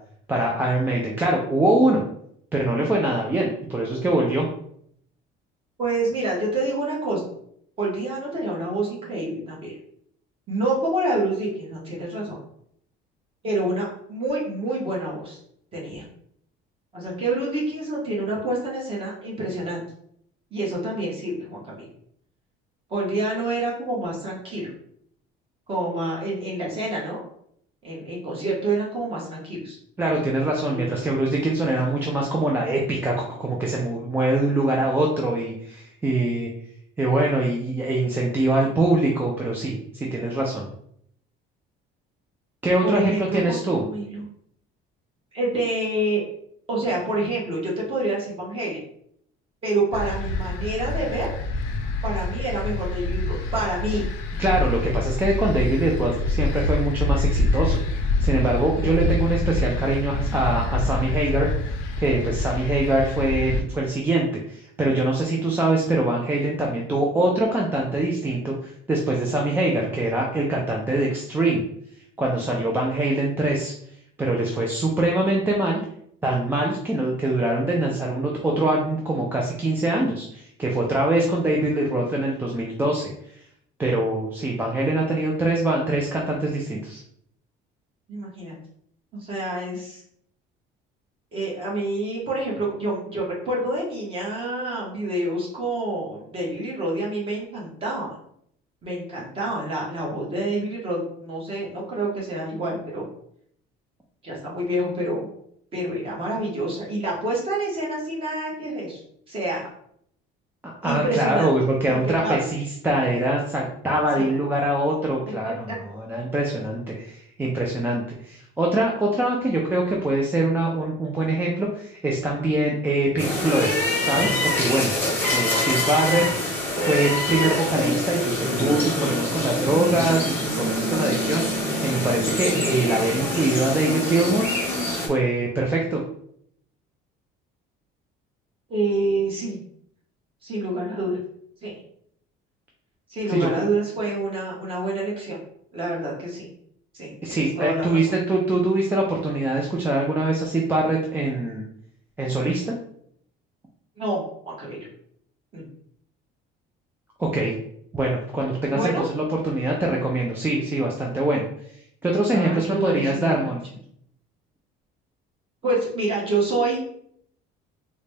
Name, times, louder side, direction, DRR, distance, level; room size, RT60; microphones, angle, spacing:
voice 1, 0.3-2.0 2.5-4.5 30.0-36.5 37.0-40.7 42.6-43.8 54.4-57.8 58.2-61.5 62.0-71.6 72.2-73.7 74.2-75.8 76.2-83.1 83.8-87.0 110.6-125.0 125.3-126.3 126.9-134.5 135.1-136.0 143.3-143.6 147.2-151.6 152.2-152.7 157.2-157.5 157.9-161.4 162.0-163.6, right 2 dB, 10° right, -2 dB, 0.3 m, -23 dB
voice 2, 5.8-7.2 7.8-9.8 10.5-12.4 13.4-15.4 15.7-16.0 16.9-19.8 20.5-21.9 22.9-24.7 25.7-27.2 27.8-29.8 30.7-31.0 42.8-44.2 45.3-46.2 46.7-48.8 49.6-51.3 52.0-54.0 58.8-58.9 88.1-88.6 89.1-90.0 91.3-98.1 98.8-103.0 104.2-105.3 105.7-109.0 109.3-109.6 110.8-111.5 111.9-112.5 114.1-114.3 115.3-115.8 128.4-128.7 129.1-129.2 130.8-131.1 138.7-139.6 140.4-141.2 141.6-141.8 143.1-145.4 145.7-146.5 146.9-148.1 154.0-154.9 155.5-155.6 157.3-157.5 158.7-159.1 162.3-163.4 165.6-166.8, right 2 dB, 25° right, -4 dB, 1.2 m, -27 dB
sound 1, 49.9-63.6, left 2 dB, 85° left, 0.6 m, -26 dB
sound 2, 123.2-135.1, left 1 dB, 10° left, 0.9 m, -26 dB
sound 3, 126.7-133.3, right 2 dB, 50° right, 0.6 m, -31 dB
3.8 x 2.2 x 3.2 m, 0.68 s
cardioid pair, 160°, 20 cm